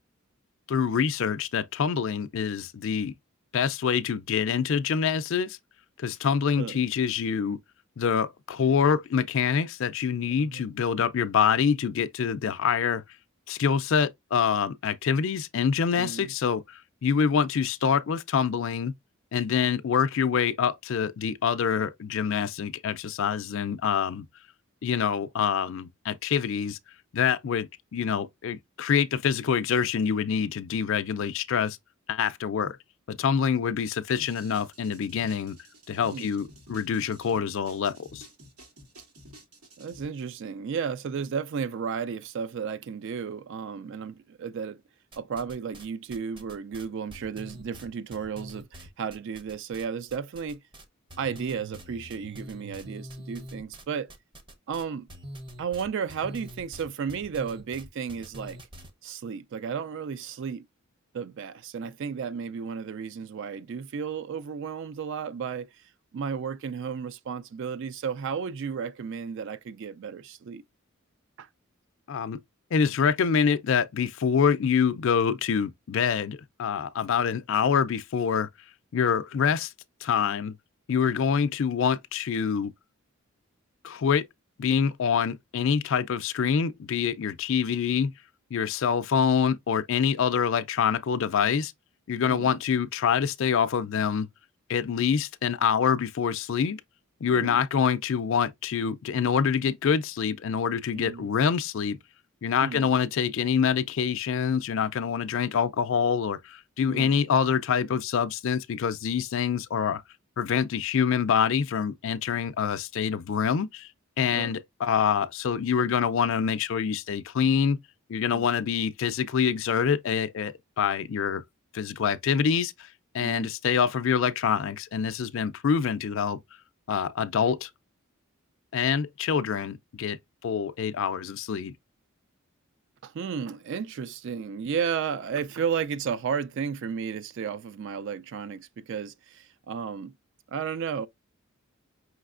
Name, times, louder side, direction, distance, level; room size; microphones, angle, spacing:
voice 1, 0.7-3.1 3.5-5.6 6.0-7.6 8.0-13.0 13.5-18.9 19.3-24.3 24.8-26.8 27.1-31.8 32.1-32.8 33.1-35.6 35.9-38.3 72.1-72.4 72.7-78.5 78.9-79.7 80.0-80.6 80.9-82.7 83.8-84.2 84.6-88.1 88.5-91.7 92.1-94.3 94.7-96.8 97.2-102.0 102.4-110.0 110.4-113.9 114.2-117.8 118.1-121.4 121.7-122.7 123.1-126.4 126.9-127.7 128.7-130.2 130.4-131.7, left 7 dB, 60° left, 0.4 m, -26 dB
voice 2, 15.9-16.3 36.1-36.3 39.8-44.8 45.2-50.6 51.2-54.1 54.7-55.1 55.6-58.6 59.0-60.7 61.1-65.7 66.1-70.6 71.4-71.5 92.3-92.6 97.3-97.6 100.9-101.3 102.6-103.0 106.9-107.2 114.3-114.6 118.3-118.4 123.2-123.5 133.0-140.1 140.5-141.1, right 6 dB, 60° right, 0.3 m, -33 dB
sound 1, 34.2-40.1, right 1 dB, 90° right, 2.1 m, -51 dB
sound 2, 45.1-45.9 46.1-49.8 50.1-50.8 51.1-58.9, equal, 25° right, 0.7 m, -44 dB
5.4 x 3.3 x 2.4 m
head